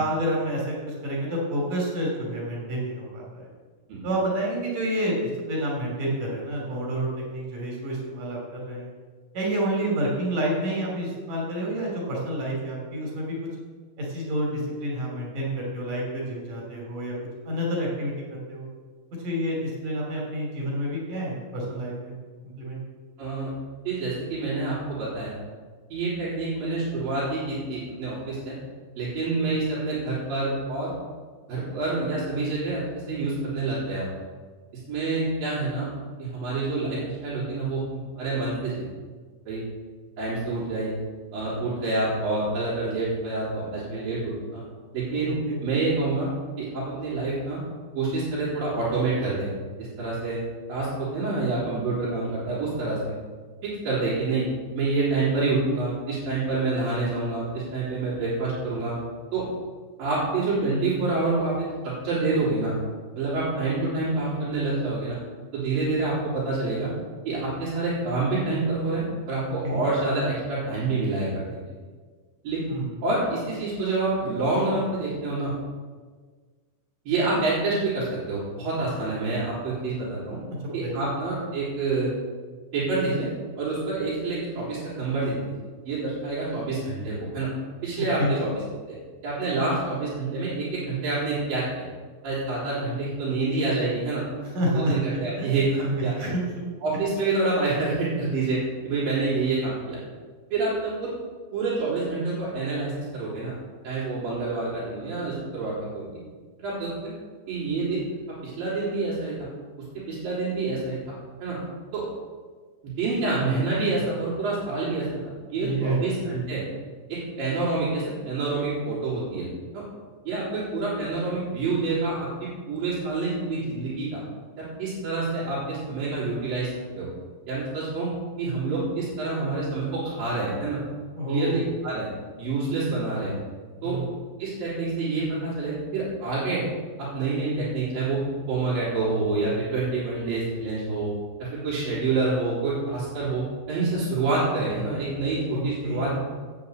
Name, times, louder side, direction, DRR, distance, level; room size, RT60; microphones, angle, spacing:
voice 1, 0.0-3.5 4.0-5.2 5.5-8.9 9.3-13.4 14.0-17.2 17.4-18.7 19.2-22.1 22.6-22.8 45.1-45.6 69.6-69.8 72.7-73.0 80.6-81.1 88.0-88.4 94.4-95.0 95.4-95.5 95.9-96.4 115.6-116.0 131.1-131.7 133.8-134.1 145.5-146.2, right 1 dB, 65° right, -2 dB, 4.7 m, -29 dB
voice 2, 23.2-23.5 23.9-25.4 25.9-28.6 29.0-30.9 31.5-32.8 33.1-34.1 34.9-35.9 36.2-38.8 39.5-39.6 40.2-40.9 41.3-44.6 44.9-45.3 45.6-46.3 46.6-47.6 48.0-49.5 50.0-50.4 50.7-53.1 53.6-54.5 54.8-58.9 59.3-59.5 60.0-62.7 63.2-65.2 65.5-66.9 67.3-71.6 72.4-72.6 73.0-75.5 77.1-80.4 80.7-82.1 82.7-83.3 83.6-85.5 85.9-87.5 87.8-88.6 89.2-91.9 92.2-94.3 94.7-96.1 96.8-100.0 100.5-101.1 101.5-103.5 103.8-106.0 106.6-106.9 107.5-108.0 108.4-109.4 110.1-111.2 111.4-111.6 111.9-112.1 112.8-115.1 115.5-116.6 117.1-119.5 119.7-119.8 120.3-124.2 124.6-126.7 127.0-127.1 127.5-128.1 128.4-130.8 131.3-132.1 132.4-133.3 133.8-134.0 134.4-136.6 137.0-138.2 138.5-141.1 141.4-143.4 143.7-146.2, right 3 dB, 85° right, -9 dB, 5.0 m, -27 dB
8.6 x 8.5 x 8.0 m, 1.5 s
omnidirectional pair, 4.0 m